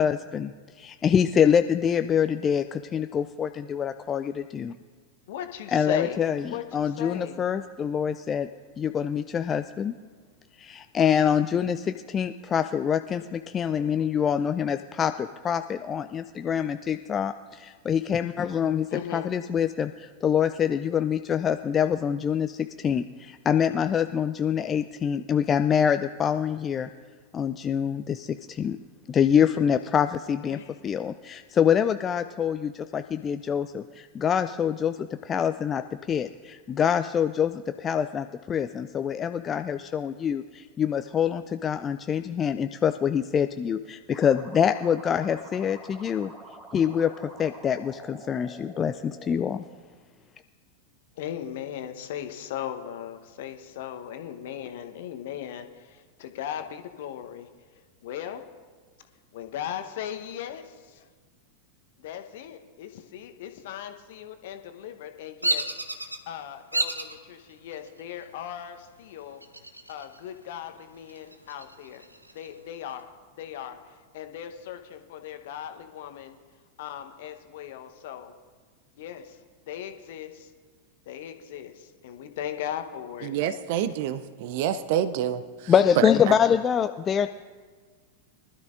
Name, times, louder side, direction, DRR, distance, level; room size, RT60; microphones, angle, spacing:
voice 1, 0.0-4.7 5.7-8.5 8.8-9.9 10.6-26.9 27.3-28.8 29.1-46.3 46.7-49.6 85.7-87.3, left 8 dB, 25° left, 10 dB, 0.4 m, -25 dB
voice 2, 5.3-6.2 6.5-7.4 18.9-19.3 30.5-30.8 51.2-57.5 58.0-58.4 59.3-61.1 62.0-65.7 66.3-69.4 69.9-72.0 72.3-73.1 73.4-76.4 76.8-78.3 79.0-79.4 79.7-80.5 81.1-83.3 85.8-86.3, left 10 dB, 55° left, 7 dB, 1.0 m, -38 dB
sound 1, 44.1-49.3, right 1 dB, 25° right, 2.8 m, -47 dB
Bird vocalization bird call bird song, 65.4-66.2 66.7-67.1 67.7-68.2 69.4-70.2 70.5-70.6 71.1-72.5, right 2 dB, 85° right, 0.9 m, -30 dB
voice 3, 83.2-86.3, right 10 dB, 50° right, 14 dB, 0.6 m, -28 dB
23.5 x 12.5 x 2.6 m, 1.5 s
figure-of-eight pair, 90°, 0 cm